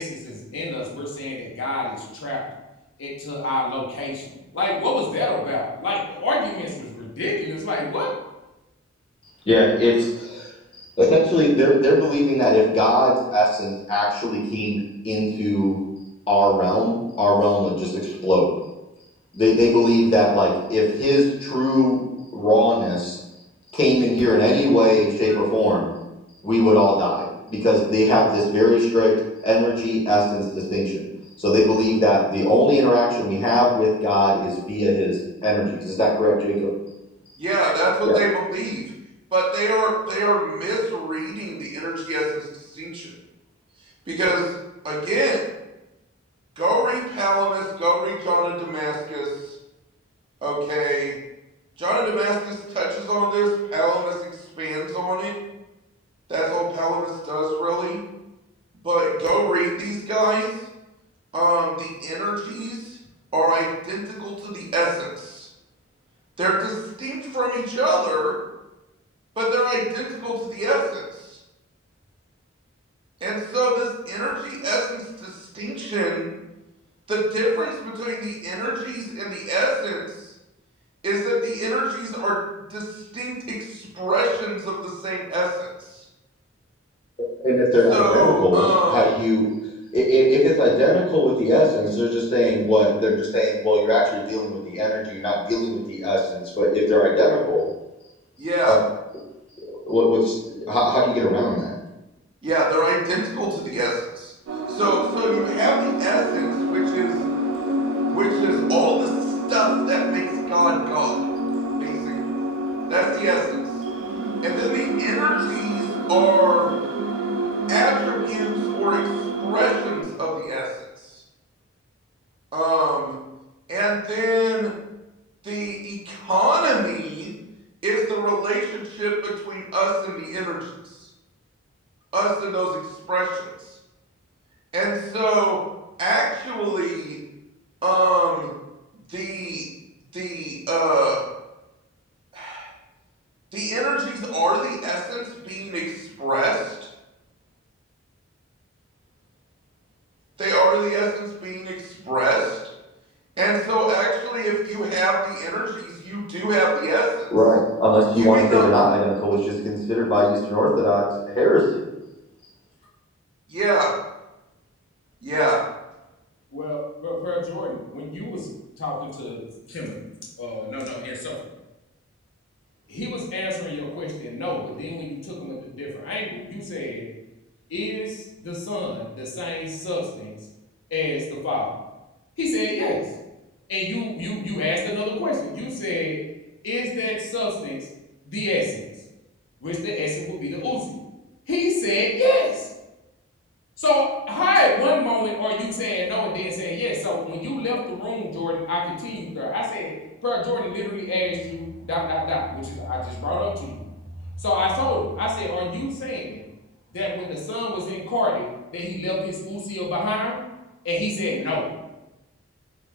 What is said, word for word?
is in us, we're saying that God is trapped into our location. Like, what was that about? Like, arguments was ridiculous. Like, what? Yeah, it's essentially they're they're believing that if God's essence actually came into our realm, our realm would just explode. They they believe that like if his true rawness came in here in any way, shape, or form, we would all die, because they have this very strict energy essence distinction. So they believe that the only interaction we have with God is via his energies. Is that correct, Jacob? Yeah, that's what yeah. they believe. But they are they are misreading the energy essence distinction. Because again, go read Palamas, go read John of Damascus. Okay. John of Damascus touches on this, Palamas expands on it. That's all Palamas does, really. But go read these guys. Um, the energies are identical to the essence. They're distinct from each other, but they're identical to the essence. And so this energy essence distinction, the difference between the energies and the essence is that the energies are distinct expressions of the same essence. And if they're so, identical, um, how do you, if, if it's identical with the essence, they're just saying what? They're just saying, well, you're actually dealing with the energy, you're not dealing with the essence. But if they're identical, yeah. Uh, what, what's, how, how do you get around that? Yeah, they're identical to the essence. So, so you have the essence, which is, which is all the stuff that makes God God, basically. That's the essence. And then the energies are attributes or expressions of the essence. Um, and then the economy is the relationship between us and the energies. Us and those expressions. And so, actually, um, the, the, uh, the energies are the essence being expressed. They are the essence being expressed. And so actually, if you have the energies, you do have the essence. Right. Unless you, you want to say they're not identical, which is considered by Eastern Orthodox heresy. Yeah. Yeah. Well, well, Brother Jordan, when you was talking to Timothy, uh, no, no, yes, sir. He was answering your question, no, but then when you took him a bit different, I, you said, is the Son the same substance as the Father? He said yes. And you you you asked another question. You said, is that substance the essence? Which the essence would be the Uzi. He said yes. So how at one moment are you saying no and then saying yes? So when you left the room, Jordan, I continued there. I said, Brother Jordan literally asked you dot dot dot, which is I just brought up to you. So I told him, I said, are you saying that when the Son was incarnate, that he left his Usia behind? And he said no.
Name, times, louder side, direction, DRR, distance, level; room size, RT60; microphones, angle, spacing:
voice 1, 0.0-2.4 3.0-8.1 166.5-168.5 168.8-169.4 169.7-170.0 170.4-171.3 172.9-177.1 177.7-180.3 180.9-181.7 182.4-183.0 183.7-186.2 186.6-187.8 188.3-188.9 189.6-191.0 191.5-192.7 193.8-199.9 200.2-203.8 204.4-206.4 206.9-208.5 208.7-210.4 210.8-211.7, left 2 dB, 80° left, -3 dB, 0.6 m, -26 dB
voice 2, 9.5-10.5 11.0-14.8 15.0-15.7 16.3-18.5 19.3-22.0 22.3-23.2 23.7-25.9 26.4-29.1 29.4-31.0 31.4-36.7 38.0-38.2 87.4-89.5 89.9-97.7 98.7-98.8 99.9-100.4 100.7-101.7 157.3-161.0 161.3-161.8, left 1 dB, 30° left, -4 dB, 0.7 m, -19 dB
voice 3, 37.4-38.8 39.3-42.5 42.7-43.1 44.1-44.5 44.8-45.4 46.6-49.3 50.4-51.1 51.8-54.1 54.6-55.3 56.3-58.0 58.8-60.5 61.3-63.0 63.3-65.5 66.4-68.3 69.4-71.0 73.2-76.3 77.1-80.0 81.0-82.4 82.7-82.8 83.1-85.7 87.9-89.0 98.4-98.7 102.4-104.3 104.7-107.2 108.1-109.1 109.5-111.2 111.8-112.1 112.9-113.4 114.4-116.7 117.7-119.0 119.4-120.7 122.5-123.1 123.7-124.7 125.4-127.3 127.8-130.7 132.1-132.8 133.1-133.5 134.7-135.6 136.0-137.2 137.8-138.5 139.1-139.6 140.1-141.2 142.3-142.7 143.5-146.8 150.4-152.6 153.4-157.3 158.2-158.6 163.5-163.9 165.2-165.6, right 1 dB, 25° right, -4 dB, 0.5 m, -23 dB
sound 1, 104.5-120.0, right 2 dB, 85° right, 0.3 m, -26 dB
2.3 x 2.0 x 3.2 m, 0.95 s
head